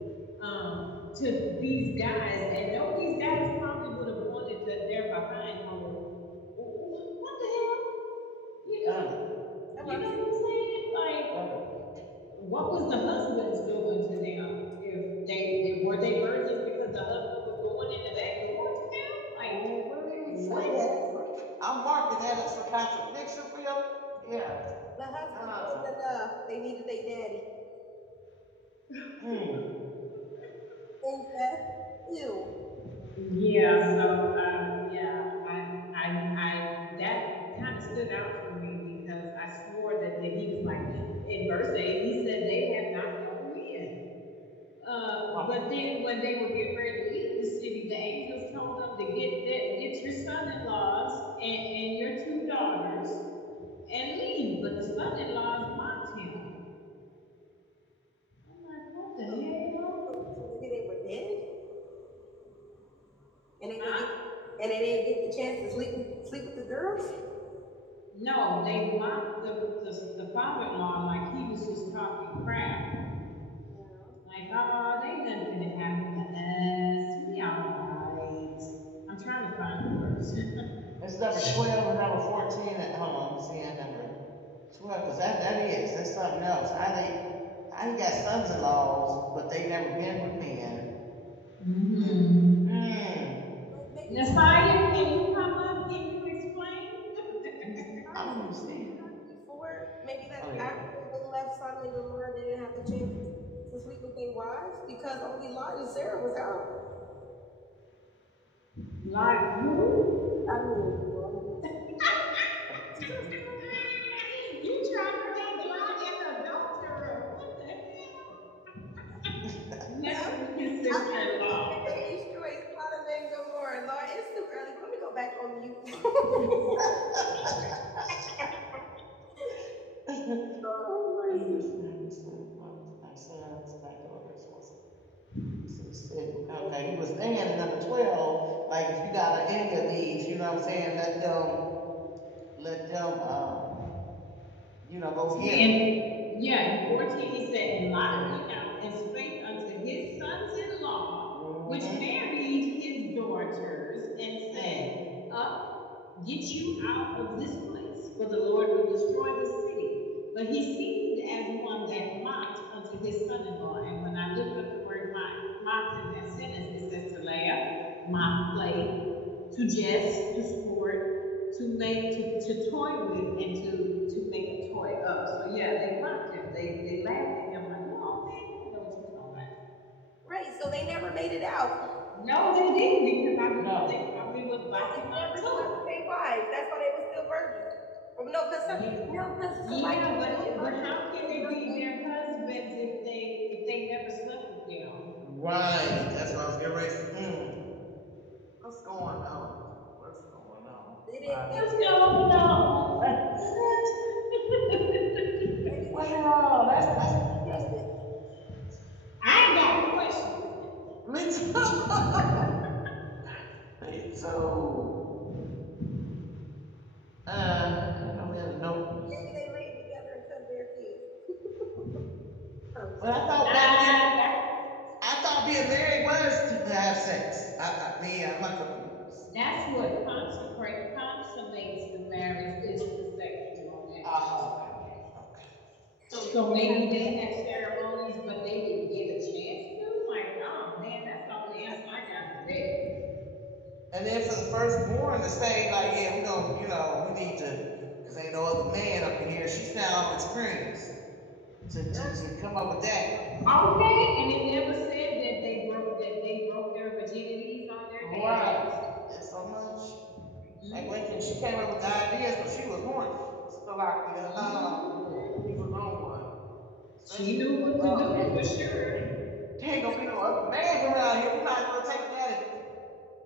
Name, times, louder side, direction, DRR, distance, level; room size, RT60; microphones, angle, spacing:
voice 1, 0.4-0.8 1.1-6.0 6.6-7.8 8.6-9.0 9.8-11.3 12.3-14.5 14.8-19.6 20.2-20.7 28.9-29.6 30.1-30.5 33.2-35.7 35.9-37.2 37.5-43.9 44.8-53.2 53.9-56.4 58.5-60.0 63.8-64.1 68.1-73.1 74.2-78.5 79.1-80.9 81.4-81.6 91.6-92.6 94.1-97.3 102.7-103.0 108.8-110.0 110.7-110.8 111.6-118.4 118.7-119.4 119.8-121.8 135.3-135.4 143.7-143.9 145.4-145.8 146.3-151.3 151.7-155.0 155.3-155.6 156.2-157.9 158.2-159.9 160.3-167.6 168.0-168.9 169.6-171.0 171.6-179.5 182.2-185.6 188.7-188.9 189.6-195.1 199.0-199.1 201.5-202.9 203.4-205.7 208.5-208.6 209.2-210.7 211.4-211.6 211.9-212.3 215.2-216.0 217.2-217.5 221.8-222.0 223.4-224.3 229.3-230.3 230.6-234.1 236.1-242.7 243.0-243.1 251.6-251.9 253.4-258.5 260.6-261.2 264.3-265.6 267.1-269.1, left 1 dB, 90° left, 0 dB, 1.6 m, -30 dB
voice 2, 9.8-10.3 25.0-27.4 31.0-31.6 32.1-32.5 59.3-59.4 60.1-61.4 63.6-64.3 64.6-67.2 73.7-74.1 93.7-94.4 98.1-98.3 98.6-99.1 99.5-103.1 103.7-106.8 109.0-109.1 110.5-111.6 113.1-114.2 115.0-115.7 120.1-120.4 120.9-126.8 127.4-127.5 128.1-128.8 129.4-129.6 130.6-131.7 136.6-137.0 180.2-182.0 184.7-187.7 188.2-191.9 201.1-201.9 205.7-206.2 207.5-207.9 218.4-218.5 219.1-221.0 221.3-222.0 222.7-223.0 236.1-236.4 236.7-237.1 237.5-238.3 241.4-242.0 251.9-252.2 269.7-269.8, equal, ahead, 1 dB, 0.5 m, -35 dB
voice 3, 19.4-23.8 24.2-24.6 25.3-25.8 29.2-29.6 45.3-45.4 81.0-84.1 84.8-87.1 87.7-90.9 92.0-92.1 92.7-93.4 97.6-97.8 98.1-98.9 100.4-100.8 112.7-113.1 119.4-119.5 121.9-122.1 126.4-126.5 126.8-128.3 129.4-129.7 130.1-130.4 131.3-132.8 133.0-134.6 135.9-141.7 142.6-143.8 144.8-145.7 146.8-147.0 148.1-148.3 151.3-152.0 154.5-154.9 183.6-183.9 195.2-197.5 198.6-199.5 200.0-200.9 201.2-201.6 203.0-203.1 205.9-207.1 207.5-207.6 211.0-212.4 213.2-213.4 213.8-215.2 217.3-218.8 219.1-219.2 223.0-223.9 225.0-228.9 229.8-229.9 234.0-235.5 243.9-247.6 248.0-250.9 251.7-253.0 258.0-258.6 259.1-259.9 260.7-263.1 263.7-266.2 267.1-268.3 268.9-269.0 269.6-272.4, equal, 20° right, -1 dB, 1.5 m, -31 dB
14.0 x 6.6 x 4.8 m, 2.9 s
head